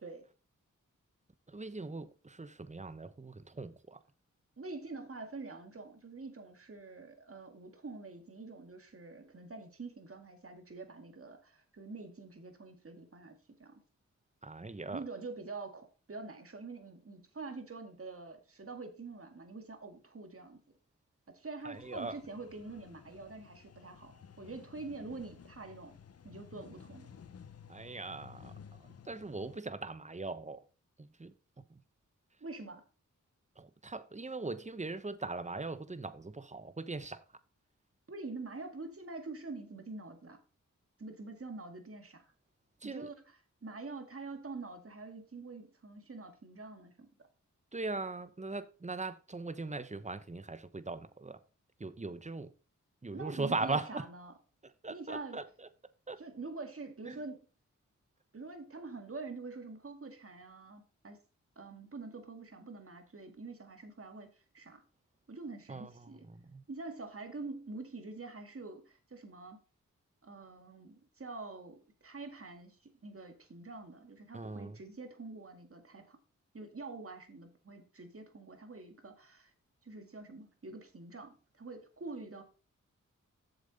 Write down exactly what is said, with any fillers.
对，胃镜会是什么样的？会不会很痛苦啊？胃镜的话分两种，就是一种是呃无痛胃镜，一种就是可能在你清醒状态下就直接把那个就是内镜直接从你嘴里放下去这样子。哎呀，那种就比较恐比较难受，因为你你放下去之后，你的食道会痉挛嘛，你会想呕吐这样子。啊，虽然他做之哎呀，前会给你弄点麻药，但是还是不太好。我觉得推荐，如果你怕这种，你就做无痛的。哎呀，但是我不想打麻药，我觉得为什么？他，因为我听别人说打了麻药以后对脑子不好，会变傻。不是你的麻药不是静脉注射，你怎么进脑子啊？怎么怎么叫脑子变傻？你这个进，麻药它要到脑子，还要经过一层血脑屏障呢什么的。对呀，那他那他通过静脉循环肯定还是会到脑子，有有这种有这那种说法怎么变傻吗？呢？你想，就如果是比如说，比如说他们很多人就会说什么剖腹产呀、啊，嗯，不能做剖腹产，不能麻醉，因为小孩生出来会傻。我就很神奇，哦，你像小孩跟母体之间还是有叫什么，嗯，叫胎盘血那个屏障的，就是它不会嗯，直接通过那个胎盘，就药物啊什么的不会直接通过，它会有一个就是叫什么，有一个屏障，它会过滤到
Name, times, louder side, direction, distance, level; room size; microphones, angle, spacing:
voice 1, 1.5-4.0 14.4-15.0 21.6-22.2 27.7-30.6 31.0-31.8 33.6-37.2 42.8-43.1 47.7-51.4 51.8-52.5 53.0-54.1 54.8-55.7 56.1-56.2 57.1-57.2 65.7-66.6 74.3-74.8, right 3 dB, 20° right, 0.9 m, -40 dB
voice 2, 4.6-13.8 14.9-20.6 21.3-25.9 26.2-27.1 32.4-32.8 38.1-40.4 41.0-42.3 42.8-47.1 53.1-54.3 54.9-55.4 56.2-57.5 58.3-61.2 61.6-64.8 65.3-66.3 66.7-69.6 70.2-76.2 76.5-79.5 79.8-82.4, right 3 dB, 45° right, 2.0 m, -46 dB
sound 1, 21.7-29.6, left 7 dB, 50° left, 0.7 m, -55 dB
7.7 x 7.0 x 4.0 m
cardioid pair, 50°, 32 cm